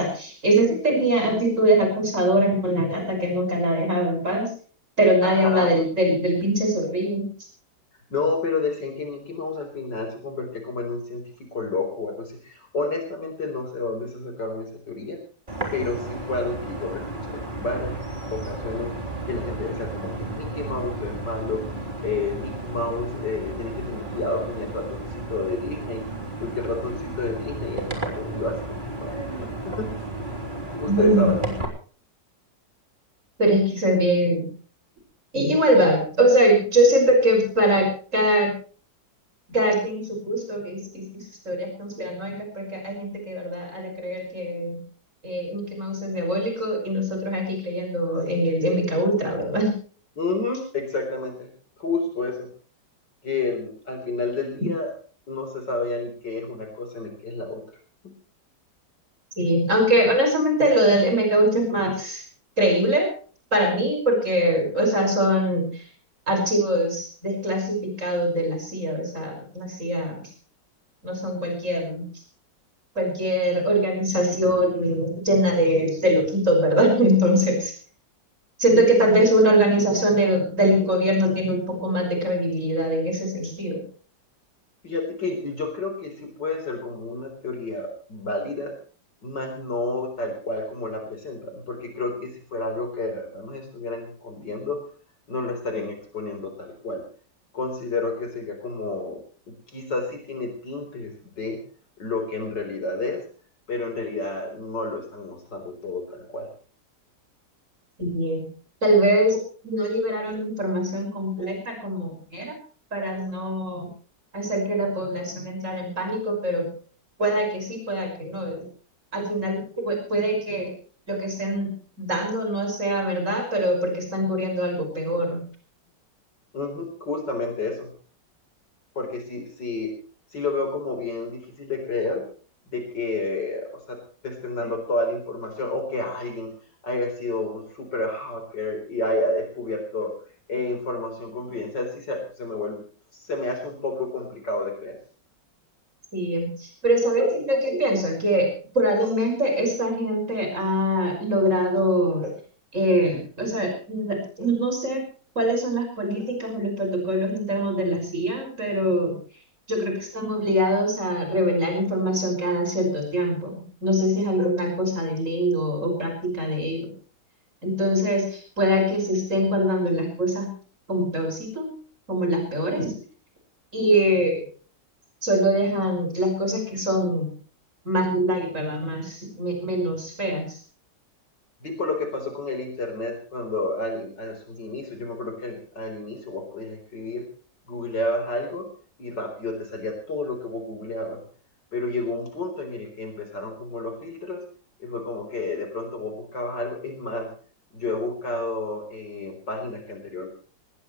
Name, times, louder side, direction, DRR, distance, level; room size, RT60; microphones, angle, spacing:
voice 1, 0.0-4.5 5.0-7.3 30.9-31.4 33.4-34.5 35.3-38.5 39.5-44.8 45.2-49.7 59.4-62.2 62.6-63.1 63.5-65.8 66.3-70.3 71.0-72.1 73.0-77.7 78.6-83.8 108.0-108.5 108.8-112.5 112.9-113.9 114.3-116.7 117.2-118.7 119.1-120.7 121.1-125.4 146.1-152.3 152.7-155.0 155.4-159.2 159.7-166.9 167.6-170.5 170.9-171.7 172.1-172.9 173.7-174.5 175.2-177.3 177.8-180.6, equal, 40° right, 3 dB, 6.3 m, -23 dB
voice 2, 5.2-5.7 8.1-11.2 11.5-15.2 15.7-18.0 18.3-18.9 19.3-21.6 22.0-26.0 26.4-29.9 30.8-31.4 50.2-51.5 51.8-52.5 53.2-54.9 55.3-57.6 79.2-79.3 84.8-88.7 89.2-94.8 95.3-97.0 97.5-99.2 99.7-101.1 101.4-101.6 102.0-103.2 103.7-106.5 126.5-127.9 129.0-129.9 130.3-132.2 132.7-134.0 134.2-136.5 136.8-140.1 140.5-142.8 143.1-144.9 181.6-187.2 187.7-188.7 189.0-191.2 191.7-194.4 194.8-197.3 197.7-200.3, left 3 dB, 70° left, 4 dB, 4.8 m, -30 dB
sound 1, 15.5-31.7, right 2 dB, 25° right, 3.7 m, -33 dB
20.5 x 20.0 x 3.2 m, 0.41 s
omnidirectional pair, 2.0 m